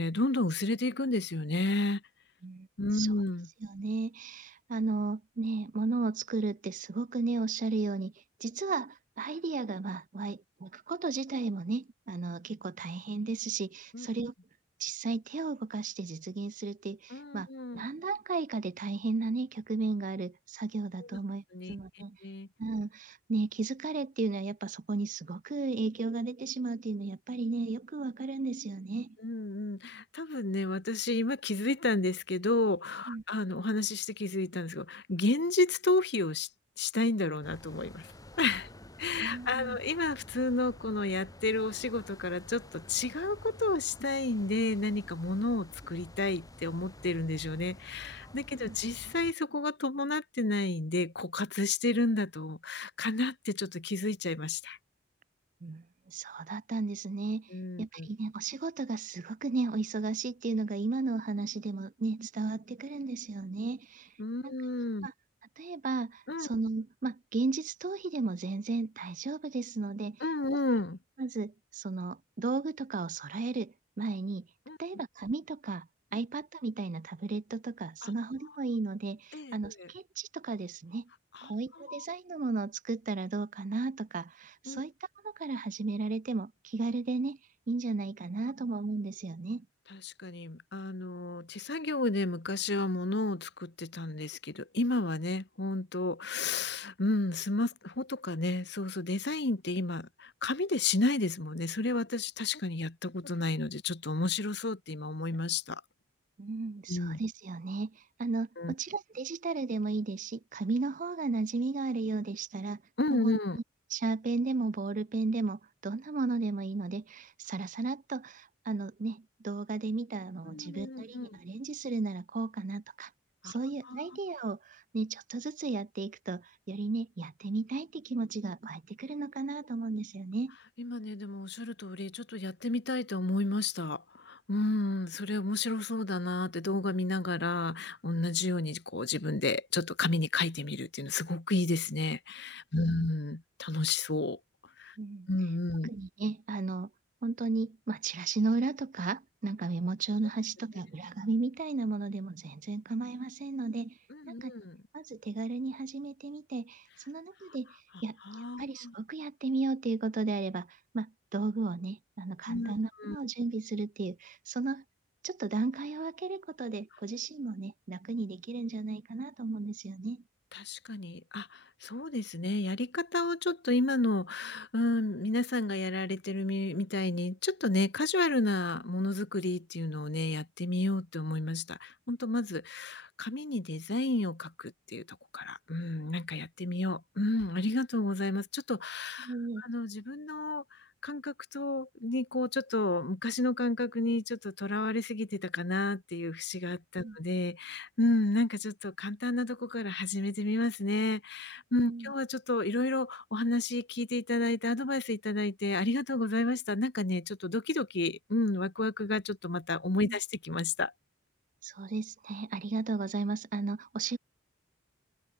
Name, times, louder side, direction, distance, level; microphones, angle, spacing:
voice 1, 0.0-2.0 2.8-3.5 13.9-14.1 17.1-17.8 21.1-21.2 21.5-22.5 29.2-36.5 36.8-38.1 38.4-38.7 39.0-54.8 57.5-58.1 64.2-65.1 66.3-66.5 70.2-71.0 74.7-74.8 78.0-78.1 79.3-79.9 81.3-81.5 81.9-82.1 84.7-84.8 89.9-105.8 106.9-107.2 108.6-108.7 113.0-113.6 120.5-121.4 123.4-123.6 123.9-124.0 130.8-144.4 144.8-144.9 145.3-145.9 154.1-154.8 158.3-158.9 162.5-162.7 163.0-163.2 170.5-185.0 185.3-190.6 191.0-210.9, left 2 dB, 55° left, 1.4 m, -31 dB
voice 2, 3.6-8.1 8.4-14.3 14.8-17.5 17.7-21.4 21.7-22.2 22.6-29.2 33.1-33.2 39.2-39.8 48.6-48.8 55.6-64.1 64.4-64.5 65.0-65.1 65.6-70.2 71.2-74.5 74.8-75.9 76.1-81.1 81.4-84.9 85.2-87.4 87.7-89.7 106.4-112.8 113.1-113.4 113.9-123.1 123.4-130.6 142.7-143.1 145.0-145.3 145.9-146.9 147.2-153.9 154.3-154.5 154.9-157.7 158.0-158.2 158.6-164.8 165.2-170.2 189.2-189.6 197.0-197.2 201.8-202.1 210.1-210.2 211.6-214.2, right 3 dB, 40° right, 0.4 m, -34 dB
sound 1, 37.4-49.3, left 1 dB, 15° left, 7.8 m, -51 dB
head